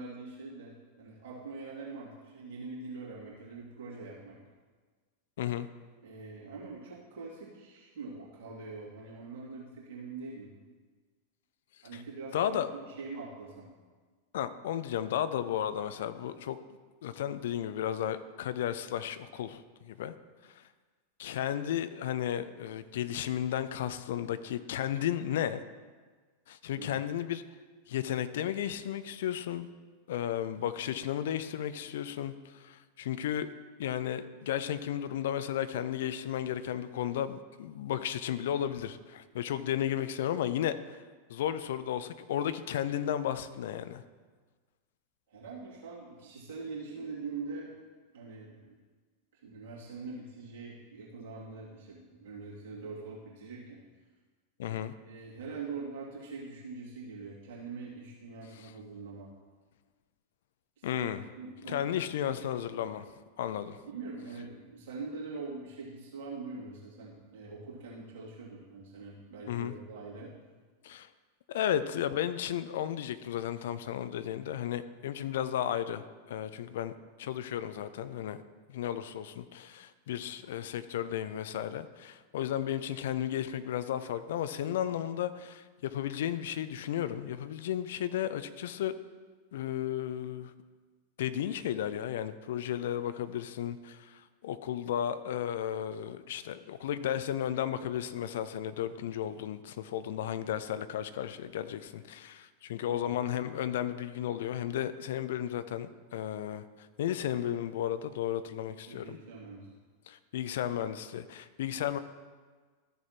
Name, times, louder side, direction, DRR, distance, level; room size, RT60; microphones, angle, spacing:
voice 1, 0.0-4.4 6.0-10.5 11.8-13.7 26.7-26.9 45.3-47.7 48.1-48.8 49.3-53.8 55.1-59.3 60.8-61.1 61.4-62.3 63.9-70.3 103.0-103.1 108.9-109.7, right 4 dB, 55° right, -6 dB, 2.5 m, -43 dB
voice 2, 5.4-5.7 11.9-12.0 12.3-12.7 14.3-16.6 17.0-20.1 20.4-20.5 21.2-25.6 26.5-27.4 27.9-29.7 30.1-33.5 33.8-41.0 41.3-44.0 54.6-54.9 60.8-61.2 61.7-63.8 69.5-69.7 70.8-71.1 71.5-76.9 77.2-78.4 78.7-88.9 89.5-90.5 91.2-106.6 107.0-109.2 110.1-112.0, left 10 dB, 55° left, 12 dB, 0.5 m, -34 dB
13.5 x 6.8 x 2.9 m, 1.4 s
figure-of-eight pair, 90°, 0 cm